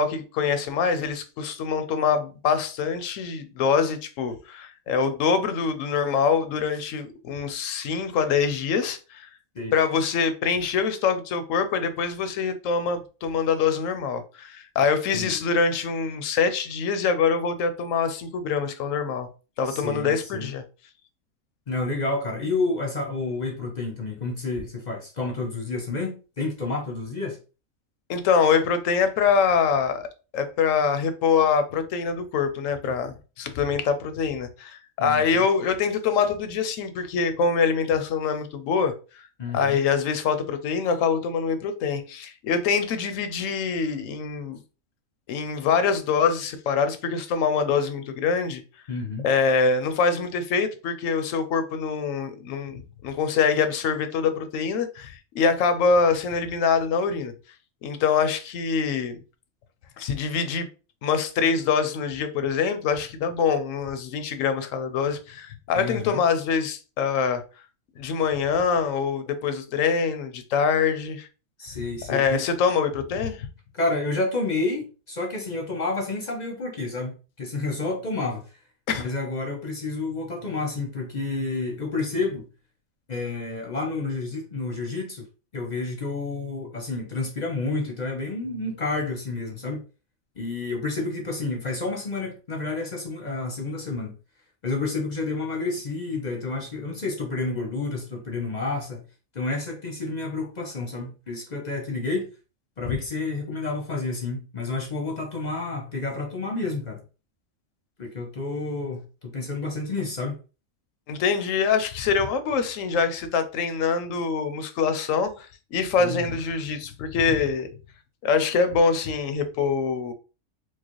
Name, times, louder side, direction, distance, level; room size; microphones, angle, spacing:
voice 1, 0.0-9.3 9.7-19.3 19.6-20.6 28.1-30.1 30.3-39.2 39.5-44.6 45.3-48.6 49.2-57.3 57.8-59.2 60.0-60.7 61.0-67.4 68.0-71.3 72.1-73.4 78.9-79.1 102.9-103.0 111.1-117.7 118.2-120.1, left 5 dB, 80° left, 1.0 m, -24 dB
voice 2, 19.6-20.5 21.7-27.4 35.0-35.5 39.4-39.8 48.9-49.3 65.7-66.2 71.6-72.4 73.7-78.5 79.0-82.5 83.1-85.2 85.5-89.8 90.4-94.2 94.6-99.1 99.3-102.3 102.8-107.0 108.0-110.4 116.0-116.3, left 3 dB, 40° left, 0.7 m, -30 dB
4.6 x 2.1 x 3.0 m
omnidirectional pair, 1.4 m